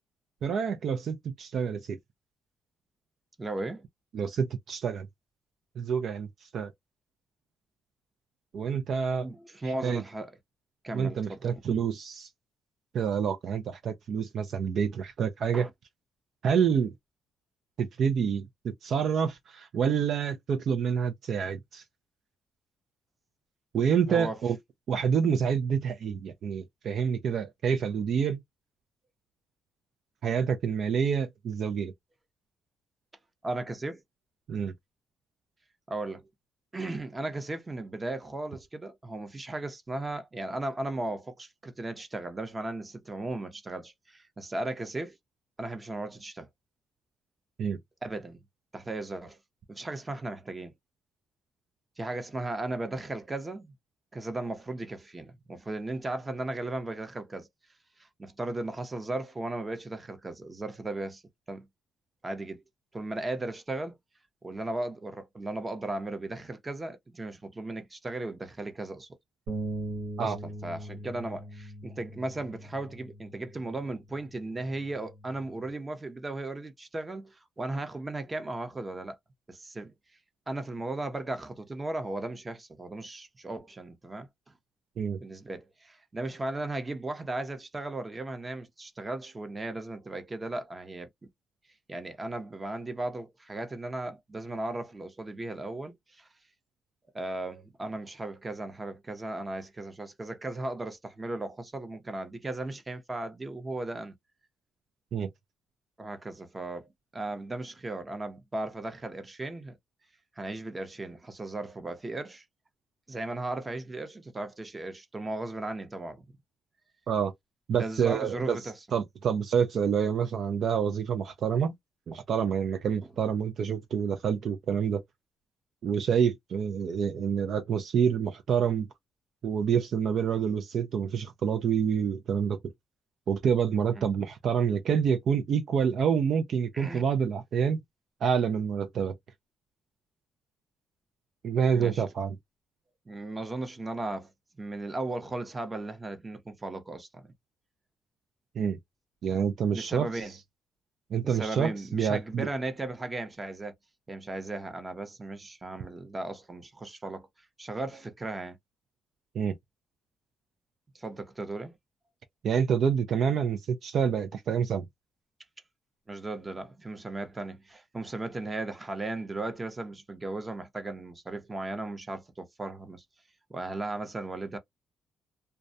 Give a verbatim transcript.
ايه رايك لو ست بتشتغل يا سيف؟ لو ايه؟ لو ست بتشتغل، الزوجه يعني بتشتغل، وانت في معظم محتاج الحلقة. كمل وانت اتفضل. محتاج فلوس في العلاقه، يعني انت محتاج فلوس مثلا، البيت محتاج حاجه. هل تبتدي تتصرف ولا تطلب منها تساعد؟ وامتى هو و- في وحدود مساعدتها ايه؟ يعني فهمني كده، كيف تدير حياتك الماليه الزوجيه؟ انا كسيف امم اقول لك. انا كسيف من البدايه خالص كده، هو مفيش حاجه اسمها، يعني انا انا ما اوافقش فكره ان هي تشتغل. ده مش معناه ان الست عموما ما تشتغلش، بس انا كسيف انا ما احبش ان مراتي تشتغل امم ابدا، تحت اي ظرف. مفيش حاجه اسمها احنا محتاجين. في حاجه اسمها انا بدخل كذا كذا، ده المفروض يكفينا. المفروض ان انت عارفه ان انا غالبا بدخل كذا. نفترض ان حصل ظرف وانا ما بقتش ادخل كذا، الظرف ده بيحصل عادي جدا طول ما انا قادر اشتغل. واللي انا بقدر اللي انا بقدر اعمله بيدخل كذا، انت مش مطلوب منك تشتغلي وتدخلي كذا قصاد اه اصلا. فعشان كده انا ما... انت مثلا بتحاول تجيب، انت جبت الموضوع من بوينت ان هي انا اوريدي موافق بده وهي اوريدي بتشتغل، وانا هاخد منها كام او هاخد ولا لا. بس انا في الموضوع ده برجع خطوتين ورا. هو ده مش هيحصل، هو ده مش مش اوبشن، انت فاهم؟ امم بالنسبه لي ده مش معناه ان انا هجيب واحده عايزه تشتغل وارغمها ان هي مش تشتغلش وان هي لازم تبقى كده. لا، هي يعني انا بيبقى عندي بعض الحاجات ان انا لازم اعرف اللي قصادي بيها الاول. آه انا مش حابب كذا، انا حابب كذا، انا عايز كذا، مش عايز كذا. كذا هقدر استحمله لو حصل، ممكن اعديه. كذا مش هينفع اعديه، وهو ده انا. امم وهكذا. ف آه، ده مش خيار. انا بعرف ادخل قرشين، هنعيش بالقرشين. حصل ظرف وبقى فيه قرش، زي ما انا هعرف اعيش بالقرش انت تعرف تعيش قرش، طول ما هو غصب عني طبعا. اه ده بس الظ- الظروف بس بتحصل. طب طب بسألك سؤال، لو هي مثلا عندها وظيفة محترمة محترمة يعني مكان محترم، وانت شفته ودخلته والكلام ده، وشايف آه، آه، ان الاتموسفير محترم، وبيفصل ما بين الراجل والست، ومفيش اختلاط وي وي والكلام ده كله، وبتقبض مرتب محترم يكاد يكون ايكوال، او ممكن يكون في بعض الاحيان اعلى من مرتبك، ماذا ماشي. تفعل؟ ما اظنش ان انا من الاول خالص هقبل ان احنا الاتنين نكون في علاقة اصلا يعني. مم. يعني انت مش لسببين. شخص انت مش شخص لسببين مش بيعت... هجبرها ان هي تعمل حاجه هي مش عايزاها. هي مش عايزاها، انا بس مش هعمل ده اصلا. مش هخش في علاقه، مش هغير في فكرها يعني. مم. اتفضل، كنت هتقول ايه؟ يعني انت ضد تماما ان الست تشتغل بقى تحت اي مسمى؟ مش ضد، لا. في مسميات تانية. في مسميات ان هي حاليا دلوقتي مثلا مش متجوزه ومحتاجه مصاريف معينه ومش عارفه توفرها مثلا، واهلها مثلا والدها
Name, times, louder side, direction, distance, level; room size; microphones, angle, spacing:
voice 1, 0.4-2.0 4.1-5.1 5.8-6.3 6.5-6.7 8.5-9.3 9.8-10.0 10.9-12.3 12.9-15.7 16.4-16.9 17.8-21.8 23.7-24.6 24.9-28.4 30.2-31.9 34.5-34.7 47.6-47.8 70.2-70.4 85.0-85.2 105.1-105.3 117.1-117.3 117.7-118.6 118.9-121.7 122.1-125.0 125.8-128.9 129.4-132.6 133.3-137.8 138.2-139.1 141.4-142.3 148.6-148.8 149.2-150.1 151.1-152.5 159.3-159.6 162.4-164.9, right 7 dB, 60° right, 0.4 m, -27 dB
voice 2, 3.4-3.8 9.2-10.3 10.8-11.6 15.5-15.7 24.1-24.4 33.4-34.0 35.9-36.3 36.7-45.2 45.6-46.5 48.0-48.4 48.7-49.4 49.7-50.7 52.0-53.7 54.1-57.5 58.0-61.2 61.5-61.7 62.2-62.6 62.9-64.0 64.4-69.1 70.2-79.2 79.5-79.9 80.5-84.3 85.2-91.1 91.9-96.3 97.1-104.1 106.0-109.8 110.4-112.4 113.1-116.2 117.8-118.7 134.0-134.1 136.7-137.0 141.7-142.0 143.1-144.3 144.6-147.3 149.7-150.3 151.2-153.7 154.1-157.3 157.6-158.6 160.9-161.7 166.1-173.0 173.5-174.6, right 2 dB, 20° right, 0.7 m, -36 dB
sound 1, 69.5-75.7, right 2 dB, 85° right, 1.0 m, -41 dB
2.3 x 2.1 x 2.6 m
cardioid pair, 90°, 0 cm